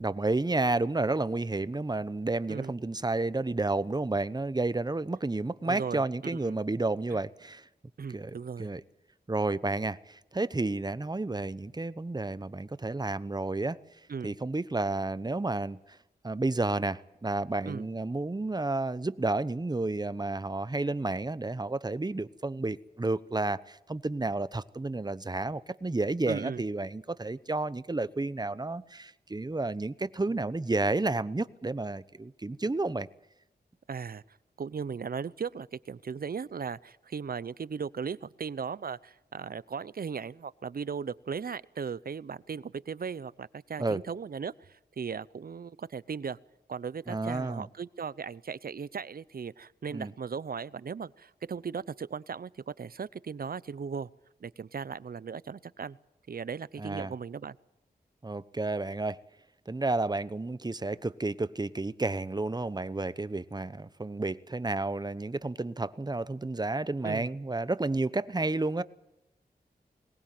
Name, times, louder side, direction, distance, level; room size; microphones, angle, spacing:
voice 1, 0.0-7.6 8.1-8.3 8.6-8.8 9.3-13.8 14.2-15.8 16.2-33.1 43.8-44.0 47.1-47.7 49.9-50.1 56.8-57.1 58.2-59.2 59.7-68.8, right 2 dB, 25° right, 0.9 m, -31 dB
voice 2, 5.6-6.6 7.1-7.2 8.0-8.7 14.1-14.3 17.7-17.9 26.3-26.6 33.9-46.4 46.7-54.1 54.4-56.0 56.3-57.6 67.0-67.3, right 6 dB, 60° right, 0.7 m, -37 dB
21.5 x 19.0 x 7.7 m
cardioid pair, 45°, 17 cm